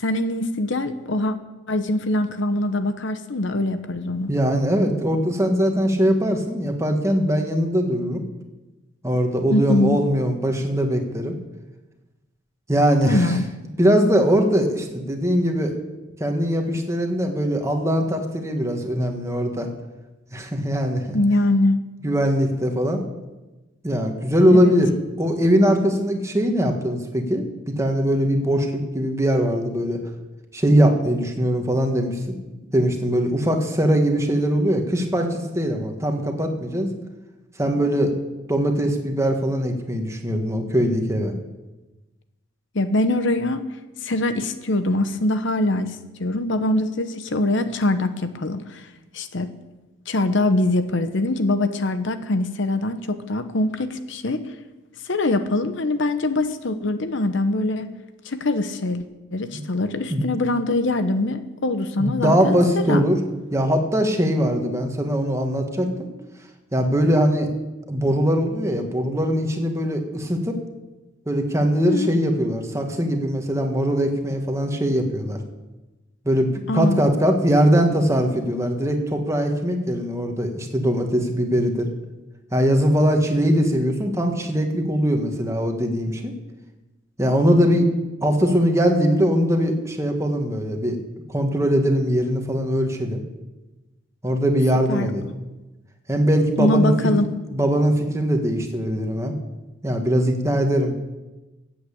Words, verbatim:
Sen en iyisi gel o harcın filan kıvamına da bakarsın da öyle yaparız onu. Yani evet, orada sen zaten şey yaparsın. Yaparken ben yanında dururum. Orada Hı oluyor hı. mu olmuyor mu başında beklerim. Yani Tamam. biraz da orada işte dediğin gibi kendin yap işlerinde böyle Allah'ın takdiri biraz önemli orada. Yani Yani güvenlikte falan. Ya güzel evet. olabilir. O evin arkasındaki şeyi ne yaptınız peki? Bir tane böyle bir boşluk gibi bir yer vardı, böyle şey yapmayı düşünüyorum falan demişsin. Demiştin böyle ufak sera gibi şeyler oluyor ya. Kış bahçesi değil ama tam kapatmayacağız. Sen böyle domates, biber falan ekmeyi düşünüyordun o köydeki eve. Ya ben oraya sera istiyordum. Aslında hala istiyorum. Babam da dedi ki oraya çardak yapalım. İşte çardağı biz yaparız. Dedim ki baba çardak hani seradan çok daha kompleks bir şey. Sera yapalım. Hani bence basit olur değil mi Adem? Böyle çakarız şeyleri, çıtaları. Üstüne brandayı gerdim mi oldu sana Daha zaten basit sera. olur. Ya hatta şey vardı, ben sana onu anlatacaktım. Ya böyle hani borular oluyor ya, boruların içini böyle ısıtıp böyle Hı kendileri hı. şey yapıyorlar. Saksı gibi mesela marul ekmeği falan şey yapıyorlar. Böyle kat kat Aa, kat yerden tasarruf ediyorlar. Direkt toprağa ekmek yerine orada işte domatesi, biberidir. Ya yazın falan çileği de seviyorsun. Tam çileklik oluyor mesela o dediğim şey. Ya ona da bir hafta sonu geldiğimde onu da bir şey yapalım böyle. Bir kontrol edelim, yerini falan ölçelim. Orada bir yardım süper. alayım. Hem belki Ona babanın fik bakalım. babanın fikrini de değiştirebilirim hem. Ya biraz ikna ederim.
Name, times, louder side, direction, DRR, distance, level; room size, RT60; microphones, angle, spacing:
voice 1, 0.0-1.3 1.7-4.3 9.5-10.0 13.0-13.4 21.1-21.8 24.5-24.7 42.7-43.7 44.0-45.9 46.2-48.8 49.1-49.5 50.1-54.4 55.1-57.9 58.2-59.0 59.3-63.0 71.9-72.1 76.7-77.1 94.9-95.1 96.6-97.3, left 2 dB, 60° left, 10 dB, 0.9 m, -23 dB
voice 2, 4.3-8.2 9.0-11.4 12.7-13.3 13.8-15.7 16.2-19.7 20.3-21.2 22.0-23.0 23.8-30.0 30.5-32.4 32.7-36.9 37.6-38.1 38.5-41.3 59.5-59.6 60.1-60.2 62.0-63.2 63.5-66.1 66.7-67.5 67.9-70.6 71.3-75.4 76.2-81.9 82.5-86.3 87.2-87.9 88.2-91.0 91.3-93.2 94.2-95.3 96.1-97.1 97.5-99.3 99.8-100.9, equal, 15° right, 4 dB, 1.6 m, -21 dB
15.0 x 8.1 x 8.5 m, 1.1 s
head